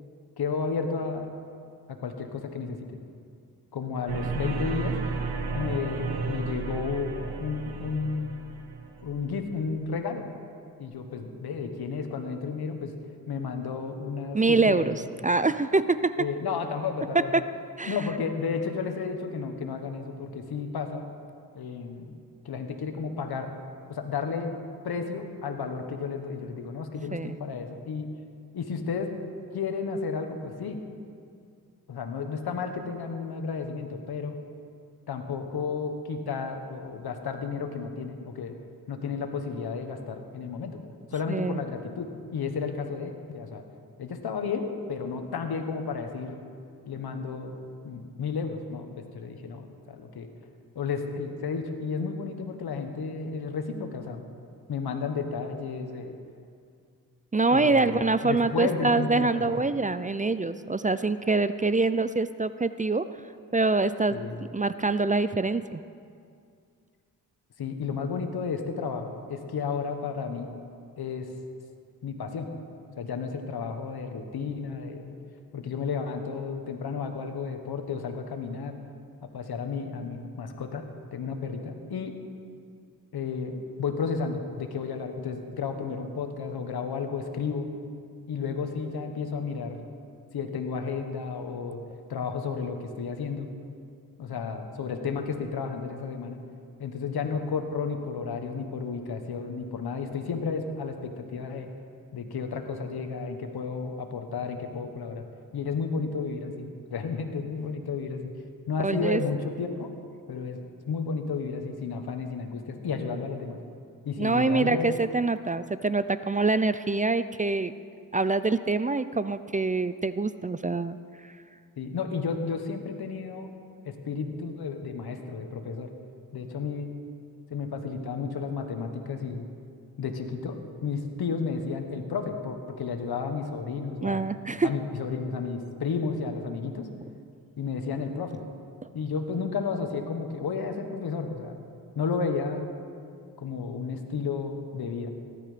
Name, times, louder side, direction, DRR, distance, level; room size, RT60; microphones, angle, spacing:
voice 1, 0.4-1.3 1.9-3.0 3.7-5.0 5.5-7.1 7.4-8.3 9.0-10.2 10.8-12.9 13.3-14.8 16.2-17.3 17.8-21.1 21.5-22.2 22.4-23.5 23.9-24.5 24.8-28.1 28.5-29.1 29.5-30.8 31.9-34.4 35.1-38.5 38.9-40.8 41.1-43.6 44.0-46.4 46.8-50.3 50.7-54.2 54.7-56.2 57.5-59.7 64.1-64.4 67.6-70.5 71.0-71.3 72.0-72.5 73.0-75.2 75.5-78.8 79.2-82.1 83.1-87.7 88.3-89.8 90.3-91.8 92.1-93.5 94.2-96.4 96.8-101.7 102.1-105.2 105.5-108.3 108.7-109.9 110.3-110.6 110.9-113.6 114.0-115.0 121.8-123.5 123.8-125.9 126.3-126.9 127.5-129.4 130.0-134.3 134.6-136.9 137.6-138.4 138.9-141.5 141.9-142.7 143.4-145.1, left 5 dB, 80° left, 6 dB, 1.5 m, -32 dB
sound 1, 4.1-9.4, right 4 dB, 80° right, 1.4 m, -33 dB
voice 2, 14.3-16.1 17.3-17.4 17.8-18.0 27.1-27.4 41.3-41.6 57.3-63.1 63.5-64.2 64.5-65.8 108.8-109.2 114.2-117.7 118.1-121.0 134.0-134.7, right 3 dB, 20° right, 13 dB, 0.5 m, -25 dB
17.5 x 12.0 x 5.1 m, 2.3 s
cardioid pair, 55°, 37 cm